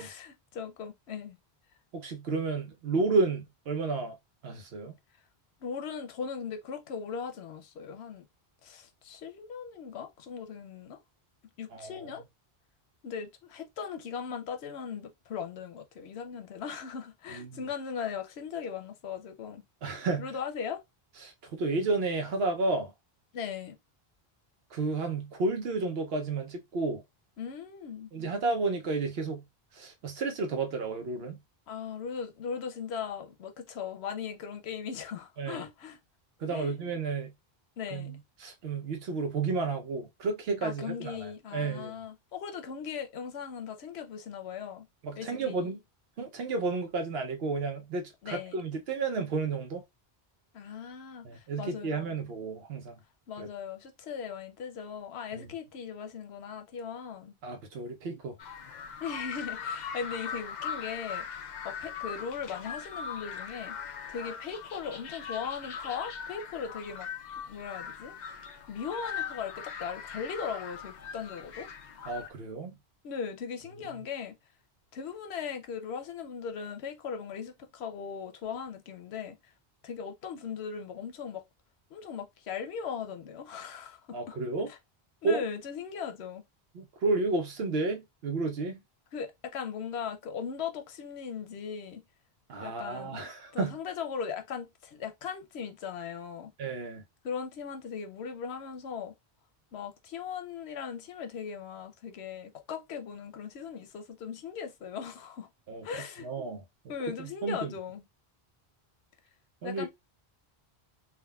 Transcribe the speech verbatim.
조금. 네. 혹시 그러면 롤은 얼마나 하셨어요? 롤은 저는 근데 그렇게 오래 하진 않았어요. 한 칠 년인가? 그 정도 됐나? 육, 칠 년? 근데 했던 기간만 따지면 별로 안 되는 것 같아요. 이, 삼 년 되나? 음. 중간중간에 막 신작이 많았어가지고. 롤도 하세요? 저도 예전에 하다가 네. 그 한 골드 정도까지만 찍고 음. 이제 하다 보니까 이제 계속 스트레스를 더 받더라고요, 롤은. 아, 롤도, 롤도 진짜 뭐 그쵸. 많이 그런 게임이죠. 네. 그러다가 요즘에는 네. 좀 유튜브로 보기만 하고 그렇게까지 아, 하진 경기. 않아요. 아, 네. 어 그래도 경기 영상은 다 챙겨 보시나 봐요. 막 열심히. 챙겨본 챙겨 보는 것까지는 아니고 그냥 내 네. 가끔 이제 뜨면은 보는 정도. 아, 네. 에스케이티 맞아요. 하면은 보고 항상. 맞아요. 슈츠에 많이 뜨죠. 아, 에스케이티 좋아하시는구나, 티 원. 아, 그쵸. 우리 페이커. 아니, 근데 되게 웃긴 게, 그 롤을 많이 하시는 분들 중에 되게 페이커를 엄청 좋아하는 파와 페이커를 되게 막, 뭐라 해야 되지? 미워하는 파가 이렇게 딱 갈리더라고요, 되게 극단적으로. 아, 그래요? 네, 되게 신기한 게, 대부분의 그 롤 하시는 분들은 페이커를 뭔가 리스펙하고 좋아하는 느낌인데, 되게 어떤 분들은 막 엄청 막, 엄청 막 얄미워하던데요? 아, 그래요? 네, 어? 좀 신기하죠. 그럴 이유가 없을 텐데 왜 그러지? 그 약간 뭔가 그 언더독 심리인지 약간 아, 더 상대적으로 약간 약한 팀 있잖아요. 네. 그런 팀한테 되게 몰입을 하면서 막 티 원이라는 팀을 되게 막 되게 고깝게 보는 그런 시선이 있어서 좀 신기했어요. 어, 그렇구나. 네, 좀 신기하죠. 약간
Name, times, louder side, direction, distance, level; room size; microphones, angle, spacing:
voice 1, 0.0-1.4 5.6-8.3 8.6-11.0 11.6-12.2 13.0-19.6 20.2-20.8 23.3-23.8 27.4-28.1 31.7-36.0 36.5-36.8 37.8-38.2 40.6-44.9 45.1-45.8 48.2-48.5 50.5-52.2 53.3-57.3 59.0-63.8 64.1-67.1 67.5-68.1 68.7-71.7 73.0-74.4 74.9-79.4 79.8-81.4 81.9-84.4 84.7-84.8 85.2-86.4 89.1-92.0 92.6-93.2 93.5-96.5 97.2-99.1 99.7-105.5 105.8-106.3 106.9-108.0 109.6-109.9, left 6 dB, 90° left, 0.9 m, -38 dB
voice 2, 1.9-4.1 4.4-4.9 11.7-12.1 17.3-17.6 19.8-20.3 21.2-22.9 24.7-27.0 28.1-29.4 29.8-31.4 35.4-35.6 36.4-37.3 37.9-38.1 38.4-42.0 45.0-45.8 46.2-49.8 51.2-53.0 53.4-53.5 55.3-55.5 57.4-58.3 72.1-72.8 84.1-84.7 85.2-85.4 86.7-88.8 92.5-93.8 96.6-97.0 105.7-105.9 106.2-106.6 107.2-107.7 109.6-109.9, right 3 dB, 75° right, 0.9 m, -32 dB
sound 1, 58.4-72.3, left 7 dB, 55° left, 0.6 m, -40 dB
3.6 x 2.4 x 2.2 m
omnidirectional pair, 1.0 m